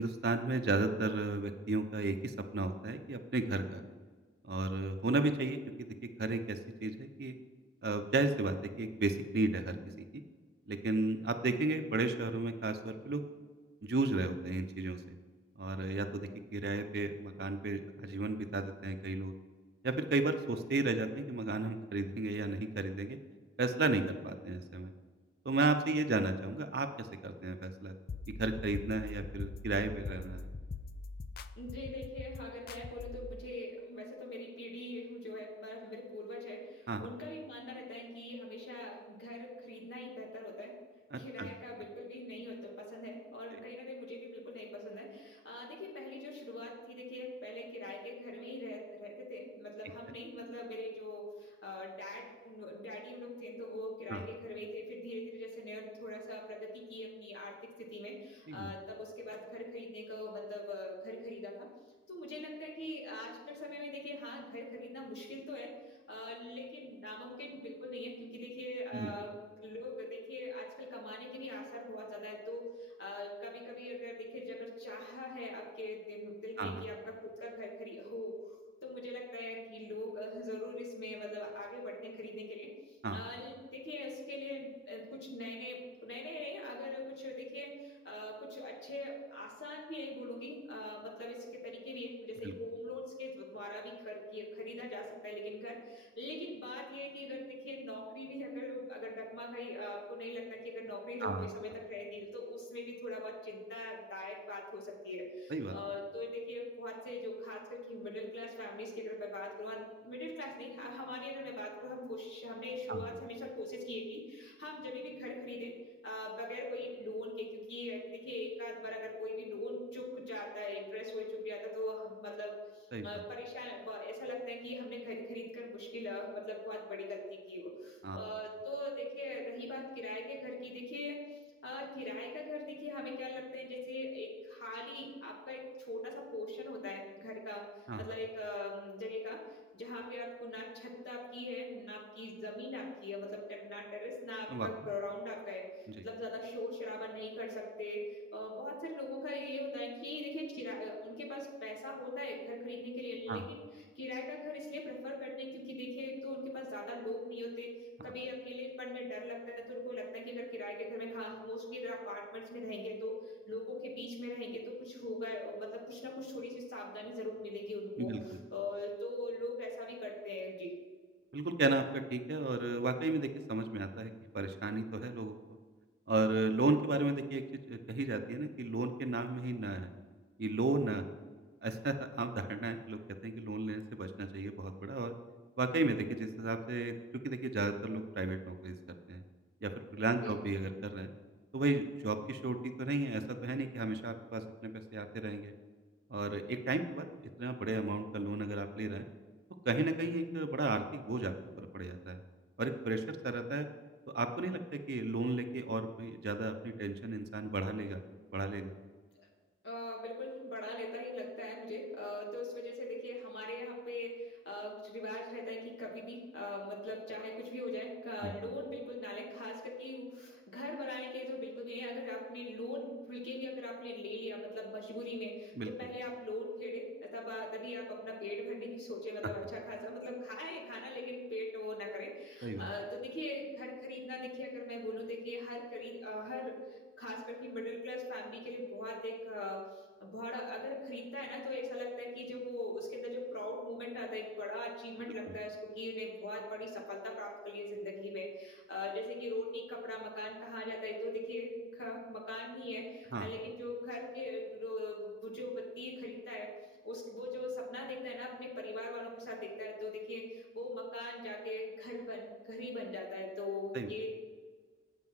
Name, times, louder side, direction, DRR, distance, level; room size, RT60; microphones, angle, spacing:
voice 1, 0.0-3.8 4.4-7.3 7.8-9.8 10.7-13.2 13.8-15.0 15.6-19.3 19.8-23.2 23.6-24.9 25.4-27.9 28.3-30.5 36.9-37.1 41.1-41.5 43.5-43.6 54.1-54.3 58.5-58.7 68.9-69.1 76.6-76.9 83.0-83.2 92.4-92.5 101.2-101.5 105.5-105.7 112.9-113.0 122.9-123.1 128.0-128.2 137.9-138.0 144.5-144.7 153.3-153.4 168.0-168.4 171.3-175.4 176.1-179.9 180.4-181.0 181.6-185.1 185.6-187.0 187.2-188.8 189.1-189.2 189.6-191.1 191.5-195.5 196.1-197.1 197.4-199.1 199.6-202.2 202.6-203.7 204.1-208.0 208.3-208.7 218.2-218.3 225.5-225.7 232.4-232.7 245.3-245.4 253.1-253.3 263.7-263.9, right 2 dB, 60° right, 8 dB, 0.6 m, -34 dB
sound 1, 28.1-33.3, left 3 dB, 55° left, 0.4 m, -43 dB
voice 2, 31.6-40.8 41.2-61.5 62.1-65.7 66.1-72.7 73.0-78.4 78.8-82.7 83.1-115.7 116.0-122.5 123.0-131.2 131.6-137.6 138.0-139.4 139.7-145.7 146.0-148.0 148.3-157.7 158.0-163.2 163.5-168.1 168.5-170.7 190.1-190.4 209.2-209.3 209.6-236.6 237.0-239.6 240.0-256.5 256.8-264.1, left 1 dB, 75° left, -2 dB, 2.2 m, -42 dB
8.3 x 5.6 x 6.2 m, 1.4 s
head